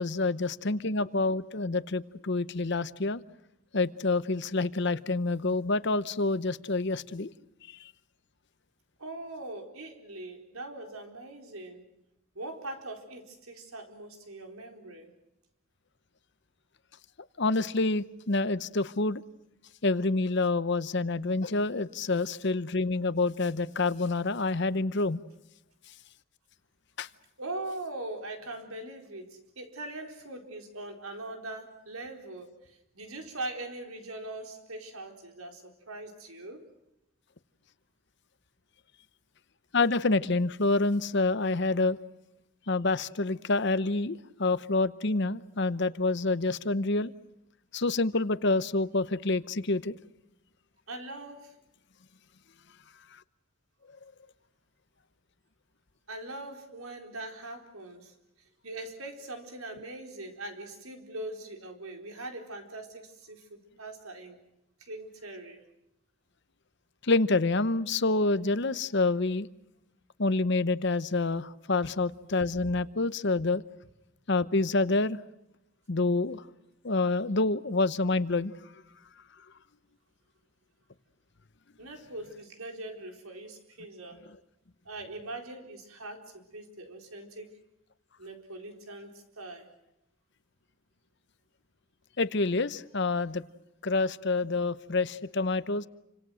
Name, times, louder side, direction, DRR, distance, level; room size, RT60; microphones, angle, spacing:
voice 1, 0.0-3.2 3.7-7.3 17.4-19.2 19.8-25.2 27.0-27.1 39.7-42.0 42.7-47.1 47.7-49.9 67.0-69.5 70.2-73.6 74.3-75.2 75.9-76.4 76.8-78.5 92.2-93.4 93.8-95.9, left 3 dB, 50° left, 14 dB, 0.8 m, -27 dB
voice 2, 9.0-11.8 12.3-15.1 27.4-36.6 50.9-51.6 56.1-58.1 58.6-64.4 64.8-65.7 71.8-71.9 81.8-84.2 84.9-87.5 88.2-89.7, right 2 dB, 80° right, 4 dB, 4.2 m, -41 dB
28.5 x 26.0 x 6.4 m, 0.89 s
head